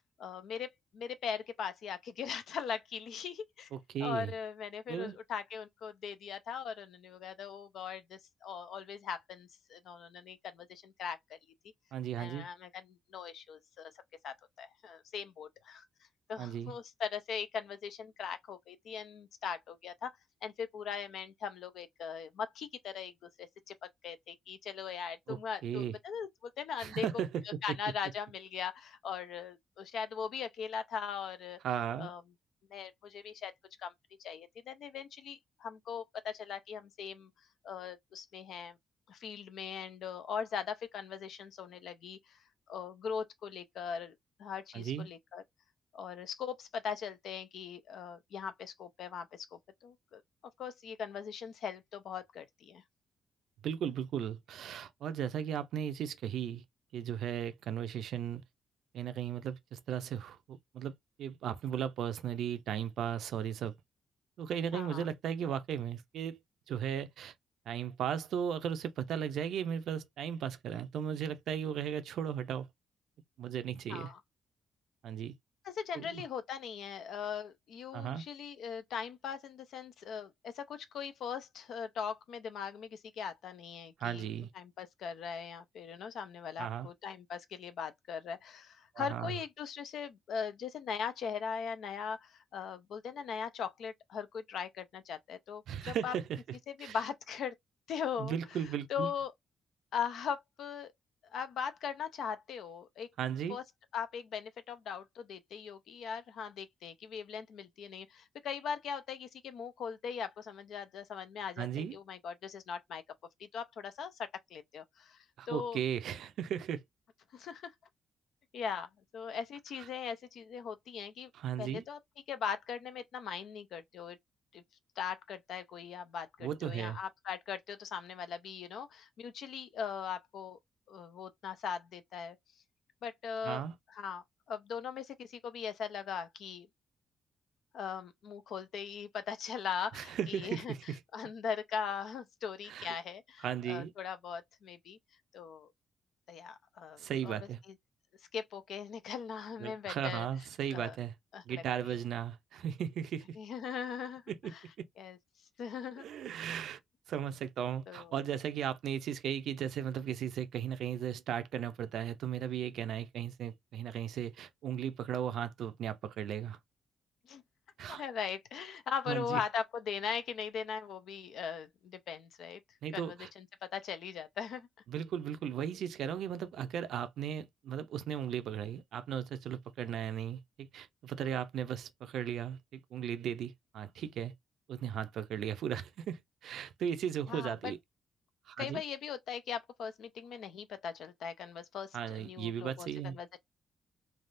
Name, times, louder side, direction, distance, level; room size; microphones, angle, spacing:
voice 1, 0.2-0.7 0.9-3.7 4.0-11.4 12.2-13.9 14.2-15.8 16.3-20.2 20.4-23.1 23.4-23.7 24.0-27.1 27.6-31.6 32.0-32.2 32.7-33.5 33.8-33.9 34.2-37.3 37.6-38.8 39.1-42.4 42.7-45.4 45.9-50.2 50.6-52.8 64.7-65.0 73.9-74.2 75.6-84.3 84.5-96.1 96.8-97.5 97.9-98.6 98.9-99.3 99.9-100.9 101.3-103.1 103.5-103.6 103.9-113.0 113.4-115.8 117.3-117.7 118.5-121.3 121.6-122.0 122.3-124.2 124.5-124.6 125.0-130.6 130.9-132.4 133.0-133.6 133.9-136.7 137.7-145.0 145.3-145.7 146.3-147.7 148.3-150.3 150.7-151.0 151.3-152.0 153.4-154.6 155.0-155.2 155.6-156.1 157.9-158.1 167.3-167.4 167.9-172.6 172.9-173.5 173.7-174.7 187.3-187.7 188.6-193.4, left 7 dB, 70° left, 0.5 m, -40 dB
voice 2, 3.7-4.3 4.9-5.2 11.9-12.5 16.4-16.7 25.3-25.9 26.8-27.4 31.6-32.1 44.7-45.1 53.6-56.6 56.9-58.4 58.9-60.9 61.2-63.7 64.4-66.4 66.7-67.3 67.7-72.7 73.4-74.1 75.0-75.3 75.9-76.2 77.9-78.2 84.0-84.5 86.6-86.9 88.9-89.3 95.7-96.4 96.8-97.0 98.2-99.1 103.2-103.6 111.6-111.9 115.4-116.8 121.3-121.8 126.4-127.0 133.4-133.7 139.9-141.0 142.7-142.9 143.4-143.9 147.0-147.6 149.6-151.1 151.5-153.4 154.3-154.5 154.8-154.9 156.0-156.8 157.1-166.6 167.8-168.0 169.1-169.4 172.8-173.3 174.9-184.3 184.7-187.8 188.5-188.8 191.9-193.2, right 9 dB, 75° right, 0.5 m, -36 dB
3.3 x 2.4 x 2.6 m
wide cardioid pair, 170°, 0 cm